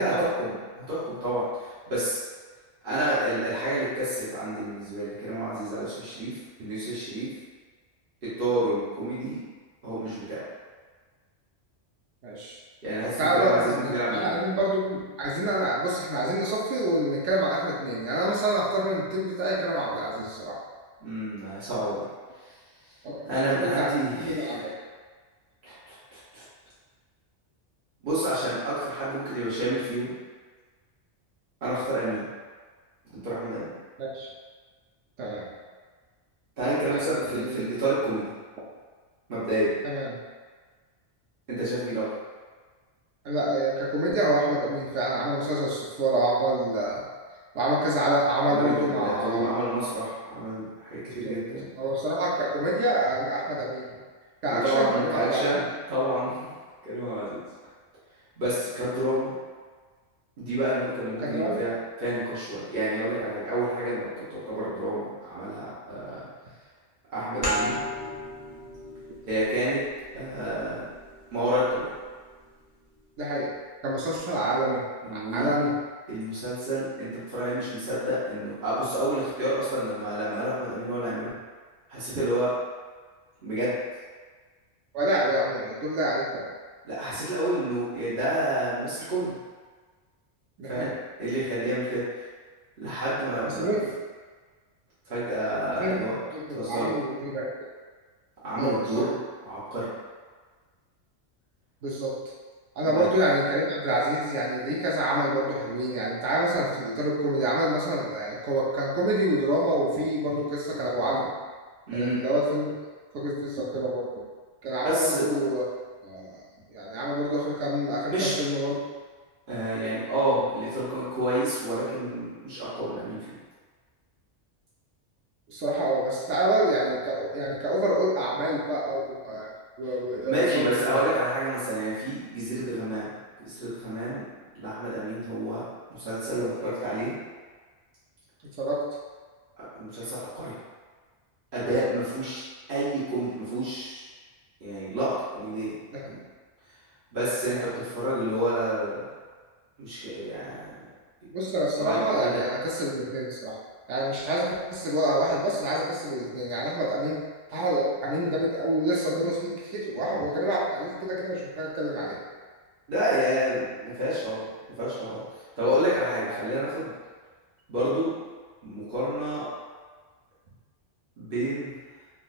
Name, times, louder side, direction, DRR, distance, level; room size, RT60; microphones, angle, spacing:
voice 1, 0.0-2.2 2.8-6.3 6.6-7.3 8.2-9.4 9.8-10.4 12.8-14.4 21.0-22.0 22.4-22.5 23.2-24.7 25.6-26.4 28.0-30.1 31.6-32.3 33.1-33.7 36.6-38.3 39.3-39.7 41.5-42.0 48.5-51.7 54.5-55.6 55.9-56.6 56.8-57.4 58.4-59.3 60.4-61.7 62.0-66.2 67.1-67.8 69.3-69.8 70.1-70.9 71.3-71.9 75.0-75.5 76.1-81.3 81.9-82.5 83.4-83.7 86.8-89.3 90.7-90.9 91.2-92.0 92.8-93.7 95.1-96.2 96.5-96.9 98.4-99.1 99.4-99.9 102.9-103.1 111.9-112.2 114.8-115.2 118.1-118.4 119.5-123.3 130.3-133.1 133.4-134.2 134.5-137.2 139.7-140.5 141.5-142.4 142.7-144.1 144.6-145.7 146.0-146.2 147.1-149.0 149.8-150.7 151.8-152.4 162.9-164.5 164.8-165.2 165.6-166.9 167.7-168.1 168.6-169.4 171.2-171.7, right 1 dB, 50° right, -12 dB, 1.1 m, -29 dB
voice 2, 12.2-12.6 13.0-20.6 23.0-23.2 23.5-23.9 24.1-24.7 34.0-34.3 35.2-35.5 36.9-37.6 39.8-40.2 43.2-47.0 47.5-49.5 51.1-51.4 51.8-53.9 54.4-55.7 61.2-61.6 73.2-73.5 73.8-74.8 75.3-75.7 84.9-86.5 90.6-90.9 93.6-93.8 95.8-96.0 96.3-97.5 98.6-99.0 101.8-102.1 102.8-111.3 111.9-112.7 113.1-114.1 114.6-115.6 116.0-116.4 116.7-118.8 125.5-129.5 129.8-131.0 138.6-138.8 141.6-141.9 145.9-146.1 147.4-147.7 151.3-153.6 153.9-157.2 157.5-162.2 166.3-166.4, right 1 dB, 80° right, -5 dB, 1.0 m, -27 dB
sound 1, 67.4-72.7, equal, 20° right, 0.5 m, -35 dB
3.4 x 2.5 x 2.3 m, 1.5 s
omnidirectional pair, 1.2 m